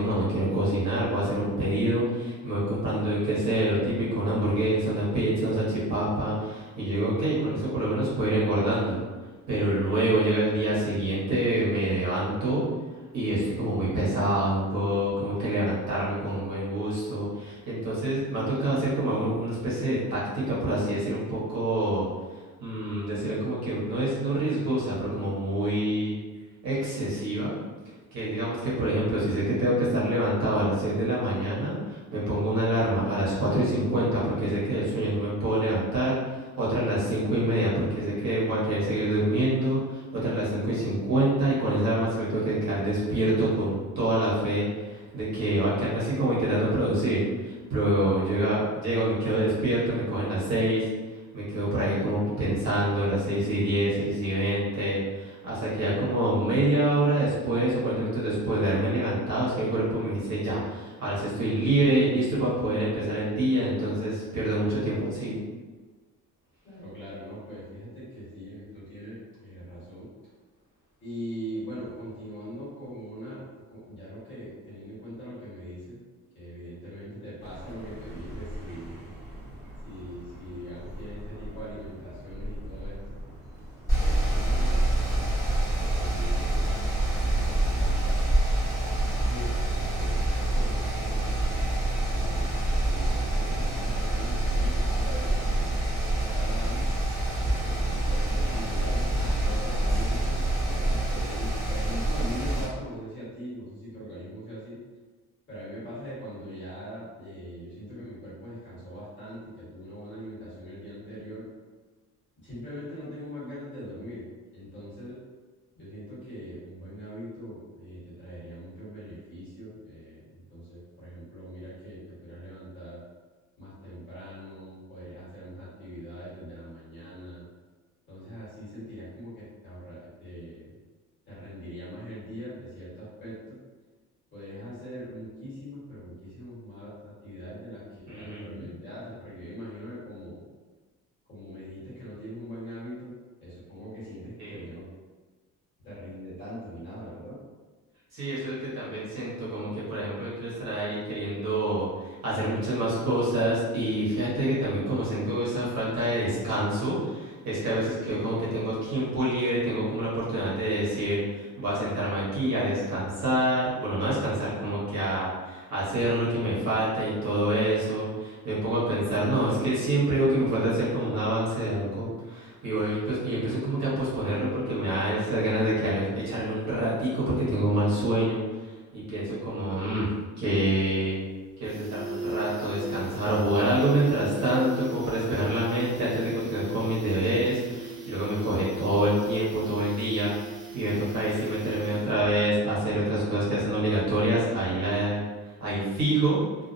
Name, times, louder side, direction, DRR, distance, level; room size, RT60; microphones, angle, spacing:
voice 1, 0.0-9.0 9.5-12.6 13.1-22.1 22.6-26.1 26.6-27.5 28.1-50.9 51.3-65.4 98.5-98.6 138.1-138.7 144.4-144.6 148.1-178.4 178.9-180.1 180.4-181.2 181.6-195.2 195.6-196.4, right 1 dB, 55° right, -8 dB, 1.0 m, -26 dB
voice 2, 66.6-70.1 71.0-76.0 76.3-79.0 79.8-83.2 84.0-88.2 89.0-96.9 97.6-104.8 105.5-111.5 112.4-114.3 114.5-115.2 115.7-123.0 123.6-127.5 128.1-130.8 131.2-133.6 134.3-140.4 141.3-143.1 143.4-144.9 145.8-147.4, equal, 35° left, -10 dB, 1.3 m, -41 dB
Accelerating revving vroom, 77.4-84.3, equal, 35° right, 0.6 m, -42 dB
Mechanical fan, 83.9-102.6, right 1 dB, 10° left, 0.9 m, -26 dB
DC Gear Motor, 180.7-180.8 181.1-181.2 181.5-192.3 192.6-192.7, left 1 dB, 85° right, 0.5 m, -39 dB
2.5 x 2.0 x 2.5 m, 1.3 s
cardioid pair, 175°, 32 cm